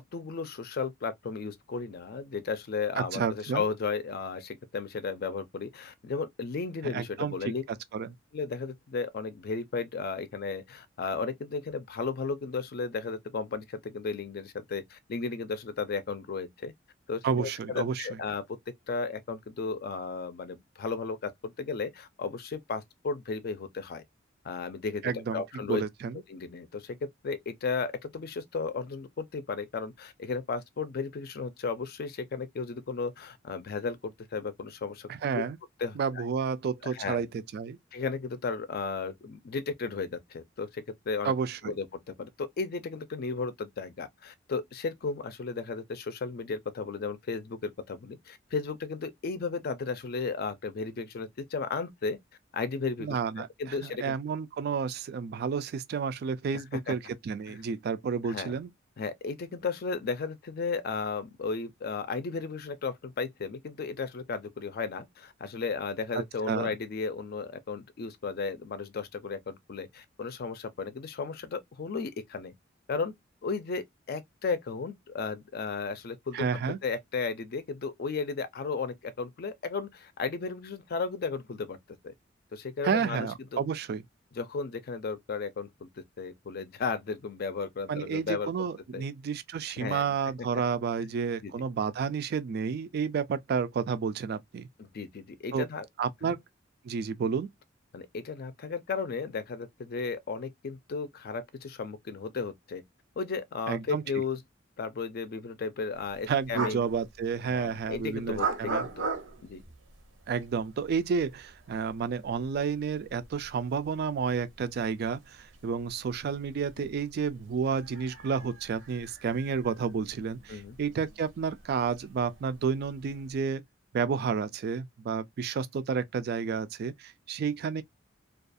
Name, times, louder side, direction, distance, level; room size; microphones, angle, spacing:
voice 1, 0.1-7.6 8.3-16.7 17.1-24.0 24.4-25.8 26.3-35.1 35.3-35.4 35.8-36.0 36.8-37.2 37.9-41.3 41.7-52.2 52.5-53.2 53.6-54.1 56.5-56.9 57.5-57.6 58.2-58.5 59.0-72.5 72.9-73.1 73.4-81.8 82.0-82.1 82.5-83.6 84.3-85.9 86.2-88.5 88.9-89.1 89.8-90.1 91.4-91.6 94.8-95.9 96.2-96.4 97.9-102.8 103.2-104.4 104.8-106.9 107.4-109.1 109.4-109.6 116.8-116.9 120.5-120.8, left 4 dB, 50° left, 0.4 m, -34 dB
voice 2, 3.0-3.6 6.8-7.5 7.9-8.1 17.2-18.1 25.0-25.4 25.7-26.2 35.1-35.6 36.0-37.3 37.5-37.8 41.2-41.8 53.0-58.7 66.1-66.7 76.3-76.8 82.8-84.0 87.9-94.7 95.5-95.7 96.0-96.4 96.8-97.5 103.7-104.0 106.3-108.9 110.3-123.6 123.9-127.8, right 6 dB, 55° right, 0.3 m, -31 dB
sound 1, 105.9-123.4, right 4 dB, 80° right, 0.7 m, -41 dB
2.3 x 2.3 x 2.5 m
head